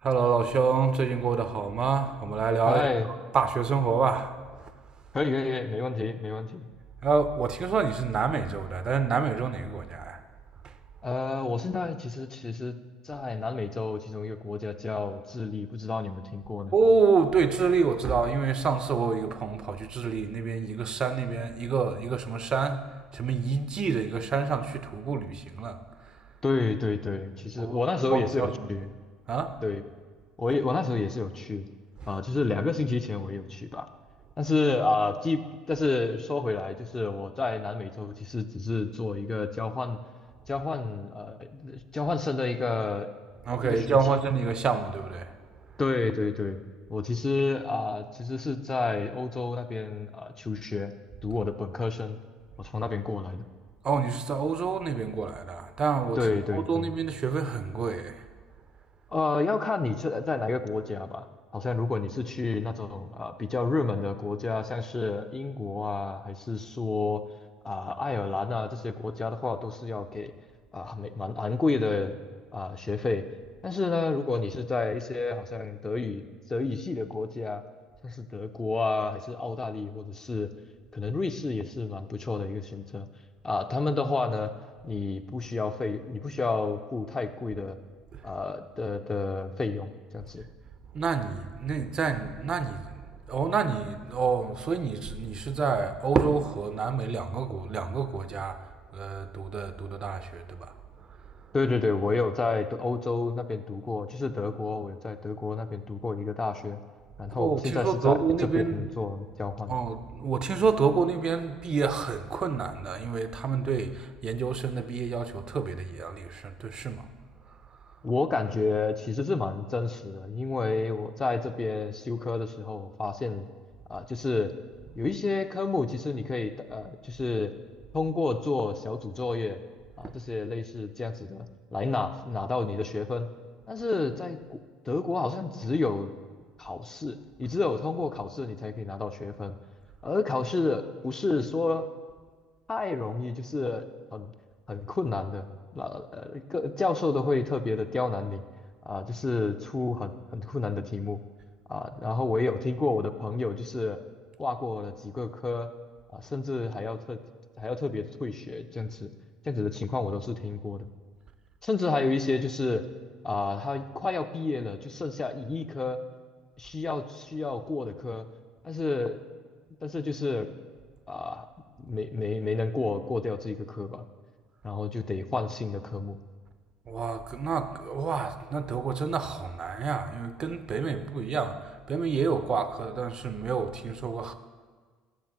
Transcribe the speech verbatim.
Hello， 老兄，最近过得好吗？我们来聊一哎，聊大学生活吧。可以可以可以，没问题没问题。呃，我听说你是南美洲的，但是南美洲哪个国家呀？呃，我现在其实其实，在南美洲其中一个国家叫智利，不知道你有没有听过呢？哦，对，智利我知道，因为上次我有一个朋友跑去智利那边一个山那边一个一个什么山，什么遗迹的一个山上去徒步旅行了。对对对，其实我那时候也是有去，啊，对，我也我那时候也是有去，啊、就是两个星期前我也有去吧。但是啊、既但是说回来，就是我在南美洲其实只是做一个交换交换呃交换生的一个一个，OK，交学期。换生的一个项目，对不对？对对对，我其实啊、其实是在欧洲那边啊、求学，读我的本科生，我从那边过来的。哦，你是在欧洲那边过来的，但我听对对对，欧洲那边的学费很贵。呃，要看你是在哪个国家吧。好像如果你是去那种啊、比较热门的国家，像是英国啊，还是说啊、爱尔兰啊这些国家的话，都是要给啊蛮蛮昂贵的啊、学费。但是呢，如果你是在一些好像德语德语系的国家，像是德国啊，还是澳大利，或者是可能瑞士也是蛮不错的一个选择啊。他们的话呢，你不需要费，你不需要付太贵的呃的的费用，这样子。那你那你在那你哦，那你哦，所以你是你是在欧洲和南美两个国两个国家呃读的读的大学对吧？对对对，我有在德欧洲那边读过，就是德国，我有在德国那边读过一个大学，然哦，我后现听说德在是在这国那边边做交换。哦，我听说德国那边毕业很困难的，因为他们对研究生的毕业要求特别的严厉，是对是吗？我感觉其实是蛮真实的，因为我在这边修科的时候发现，啊、就是有一些科目其实你可以呃，就是通过做小组作业啊、这些类似这样子的来拿拿到你的学分，但是在国德国好像只有考试，你只有通过考试你才可以拿到学分，而考试不是说太容易，就是很很困难的。那呃，各教授都会特别的刁难你啊、就是出很很困难的题目啊、然后我也有听过我的朋友就是挂过了几个科啊、甚至还要特还要特别退学这样子这样子的情况我都是听过的。甚至还有一些就是啊、他快要毕业了，就剩下一一科需要需要过的科，但是但是就是啊、没没没能过过掉这一个科吧，然后就得换新的科目。哇，那哇，那德国真的好难呀，因为跟北美不一样，北美也有挂科的，但是没有听说过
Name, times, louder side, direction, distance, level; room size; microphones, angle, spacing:
voice 1, 0.0-2.9 3.3-4.7 7.0-10.2 10.6-10.8 16.7-26.2 27.6-28.7 29.3-29.6 32.0-32.1 43.4-45.8 53.8-58.3 88.1-88.3 90.9-101.5 107.3-108.9 109.7-117.1 117.5-118.0 130.0-130.1 176.9-184.3, right 5 dB, 40° right, 0.5 m, -28 dB
voice 2, 2.7-3.1 5.1-6.7 11.0-12.7 13.0-16.7 26.4-28.4 28.7-28.8 29.6-29.8 30.4-31.7 32.1-33.9 34.4-40.0 40.5-43.1 43.6-44.2 45.8-46.6 46.9-50.9 51.2-52.2 52.6-53.4 56.2-56.9 59.1-61.3 61.5-67.2 67.6-70.3 70.7-72.1 72.5-73.2 73.6-76.2 76.5-77.6 78.0-80.5 80.9-83.1 83.4-84.5 84.8-87.8 88.2-90.5 101.5-106.8 107.2-108.1 108.6-109.7 118.0-123.5 123.9-124.5 125.0-127.5 127.9-129.6 130.0-131.5 131.7-133.3 133.7-134.6 134.8-136.1 136.6-139.5 140.0-141.9 142.7-144.3 144.7-148.4 148.9-151.2 151.7-154.0 154.4-155.7 156.1-157.2 157.6-159.1 159.5-160.9 161.6-162.9 163.2-166.0 166.6-168.3 168.6-169.2 169.8-170.5 171.1-171.5 171.8-174.0 174.6-176.2, left 3 dB, 25° left, 0.5 m, -30 dB
11.5 x 6.9 x 3.0 m
hypercardioid pair, 65°, 2 cm